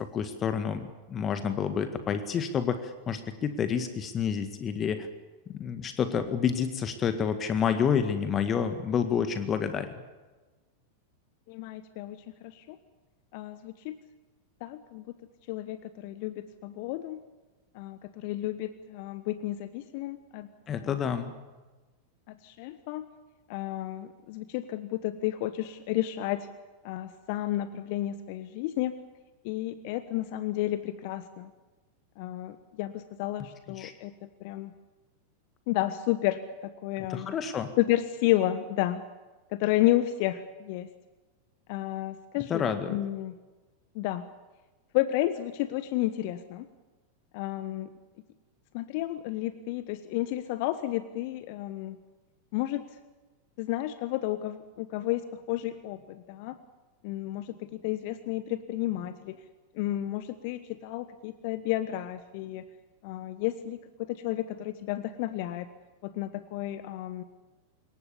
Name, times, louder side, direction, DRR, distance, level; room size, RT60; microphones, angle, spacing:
voice 1, 0.0-5.1 5.5-9.9 20.7-21.3 33.8-33.9 37.0-37.7 42.5-43.0, left 7 dB, 25° left, 9 dB, 1.9 m, -29 dB
voice 2, 11.5-12.8 13.3-14.0 14.6-15.0 15.5-17.2 17.7-21.0 22.3-23.1 23.5-26.5 26.8-29.0 29.4-31.5 32.2-34.1 34.4-34.7 35.7-37.3 37.8-39.0 39.5-40.9 41.7-43.3 43.9-44.2 44.9-46.7 47.3-47.9 48.7-52.0 52.5-52.9 53.6-56.6 57.0-59.4 59.7-62.6 63.0-63.8 64.1-65.7 66.0-67.2, left 14 dB, 45° left, 12 dB, 1.2 m, -31 dB
27.0 x 22.0 x 7.1 m, 1.2 s
figure-of-eight pair, 90°, 0 cm